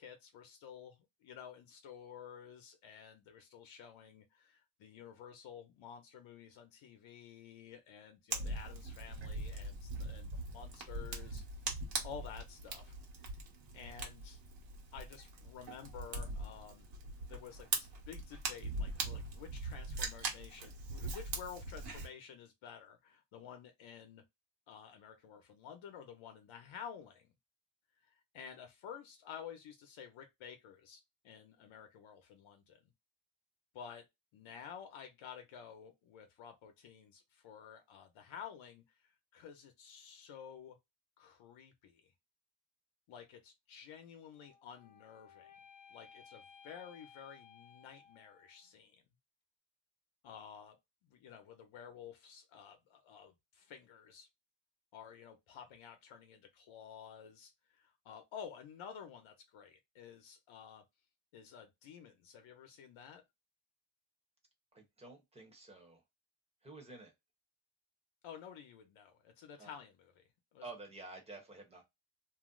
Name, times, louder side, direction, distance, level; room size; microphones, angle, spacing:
voice 1, 0.0-11.4 12.0-13.3 13.7-14.4 14.9-16.9 17.3-24.2 24.7-27.3 28.0-32.9 33.7-34.0 34.3-40.8 41.2-42.1 43.1-45.5 45.9-49.0 50.2-50.8 51.0-54.3 54.9-60.8 61.3-63.2 68.2-70.2 70.5-70.7, left 8 dB, 75° left, 0.9 m, -52 dB
Fire, 8.3-22.1, right 3 dB, 60° right, 1.2 m, -41 dB
sound 1, 44.3-48.6, left 7 dB, 40° left, 0.8 m, -59 dB
voice 2, 64.7-66.0 66.6-67.1 69.6-69.7 70.6-71.8, right 3 dB, 15° right, 0.9 m, -51 dB
2.7 x 2.1 x 3.7 m
cardioid pair, 165°, 47 cm